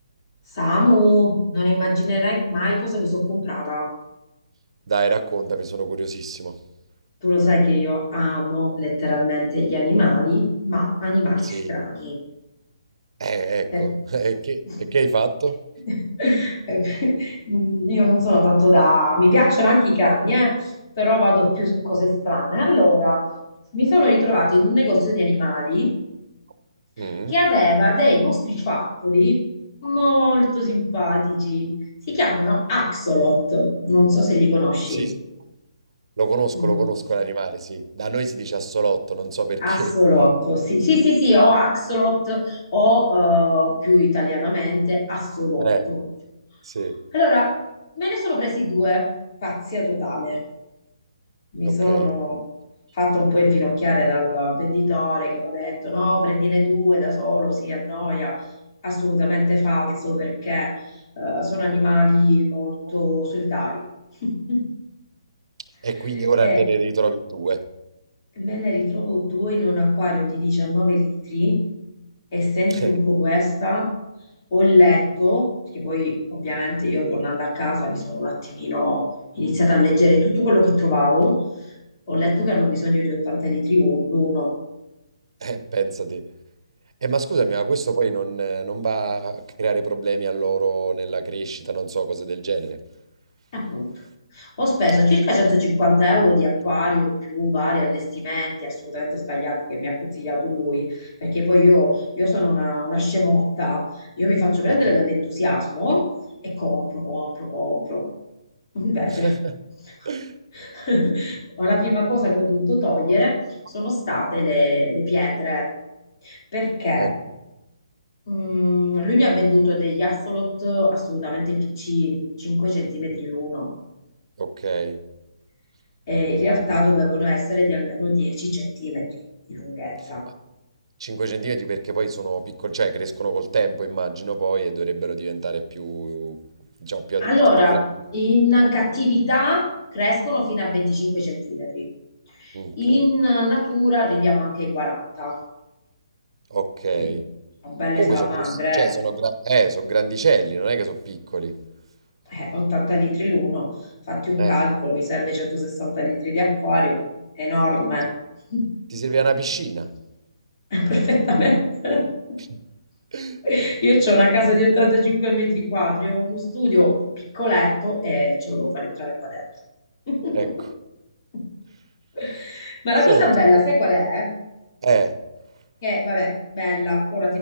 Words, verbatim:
Samu, non immaginerai mai cosa mi sono comprata. Dai, raccontami, sono curiosissimo. Tu lo sai che io amo letteralmente gli animali, ma animali Sì. strani. Eh, ecco. Eh, E che, e che hai fatto? Io non sono tanto da... Mi piacciono anche i cani, eh, però vado più su cose strane. Allora, mi sono ritrovata in un negozio di animali che Mm? aveva dei mostriciattoli molto simpatici. Si chiamano Axolot, non so se li conosci. Sì, lo conosco, lo conosco l'animale, sì. Da noi si dice assolotto, non so perché. Assolotto, sì, sì, sì, sì, o Axolot o eh, più italianamente Eh, Assolotto. sì, Allora, me ne sono presi due, pazzia totale. Mi ok. sono fatto un po' infinocchiare dal venditore che mi ha detto no, prendine due da solo, si annoia. Assolutamente falso perché eh, sono animali molto solitari. E quindi ora te ne E ritrovi due. me ne ritrovo due in un acquario di diciannove litri e senti un po' questa. Ho letto, che poi ovviamente io tornando a casa mi sono un attimino iniziata a leggere tutto quello che trovavo. Ho letto che hanno bisogno di ottanta litri u- l'uno. Eh, pensati. Eh, ma scusami, ma questo poi non, non va a creare problemi a loro nella crescita, non so, cose del genere. Appunto. Ho speso circa centocinquanta euro di acquario più vari allestimenti assolutamente sbagliati che mi ha consigliato lui, perché poi io, io sono una, una scemotta, io mi faccio Ok. prendere dall'entusiasmo e compro, compro, compro. Invece, ma la prima cosa che ho dovuto togliere sono state le, le pietre, perché Eh, mm, lui mi ha venduto degli axolot assolutamente piccini, cinque centimetri l'uno. ok. E in realtà dovevano essere di almeno dieci centimetri di lunghezza. Ma cinque centimetri perché poi sono piccoli, cioè crescono col tempo, immagino poi, e dovrebbero diventare più, diciamo, più adulti, più grandi. Allora, in cattività crescono fino a venticinque centimetri, Ok, in natura arriviamo anche ai quaranta, ok. quindi sono belle Comunque sono grossi, cioè sono, salamandre. gra- eh, sono grandicelli, non è che sono piccoli. Eh, ottanta litri l'uno, fatti un Eh, calcolo, mi serve centosessanta litri di acquario, ti, enorme. ti serve una piscina. Perfettamente. Io ho una casa di ottantacinque metri quadri, ho uno studio piccoletto e ce lo devo fare entrare qua dentro. Ecco. Ma la cosa Senti, bella, sai qual è? eh, Che, vabbè, bella, ora ti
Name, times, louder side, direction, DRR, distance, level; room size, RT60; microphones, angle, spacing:
voice 1, 0.5-3.9 7.2-12.2 13.7-14.0 14.7-14.8 15.9-23.3 23.7-25.9 27.0-29.4 29.8-31.7 32.1-35.1 36.5-36.9 39.6-46.0 47.1-47.5 48.0-49.1 49.4-50.4 51.5-52.4 52.9-58.4 58.8-60.7 61.2-63.8 64.2-64.6 66.4-66.6 68.4-71.6 72.3-73.9 74.5-75.5 75.7-79.1 79.4-81.3 82.1-84.5 93.5-93.9 94.3-106.1 106.4-108.0 108.7-109.3 110.5-113.4 113.7-115.7 116.2-117.1 118.3-123.7 126.1-129.0 129.5-130.3 137.2-137.8 138.1-141.8 142.4-145.4 147.0-147.1 147.6-148.9 152.3-153.7 154.1-157.0 157.4-158.1 158.5-158.7 160.7-162.1 163.4-169.4 170.1-170.5 171.3-171.4 172.1-174.3 175.8-177.4, left 1 dB, 40° left, -4 dB, 3.4 m, -20 dB
voice 2, 4.9-6.6 11.4-11.8 13.2-15.5 27.0-27.3 34.9-35.1 36.2-39.9 45.6-45.9 46.6-47.0 51.6-52.1 65.8-67.6 72.7-72.9 85.4-86.2 87.0-92.8 109.1-109.6 110.0-110.3 117.0-117.1 124.4-125.0 131.0-136.4 136.8-137.4 137.7-137.8 142.5-143.1 146.5-147.3 148.0-151.6 154.4-154.6 158.9-159.9 162.5-162.6 163.1-163.4 170.3-170.7 173.1-173.4 174.8-175.2, right 4 dB, 55° right, 10 dB, 0.9 m, -24 dB
10.5 x 9.8 x 2.8 m, 0.94 s
hypercardioid pair, 170°, 3 cm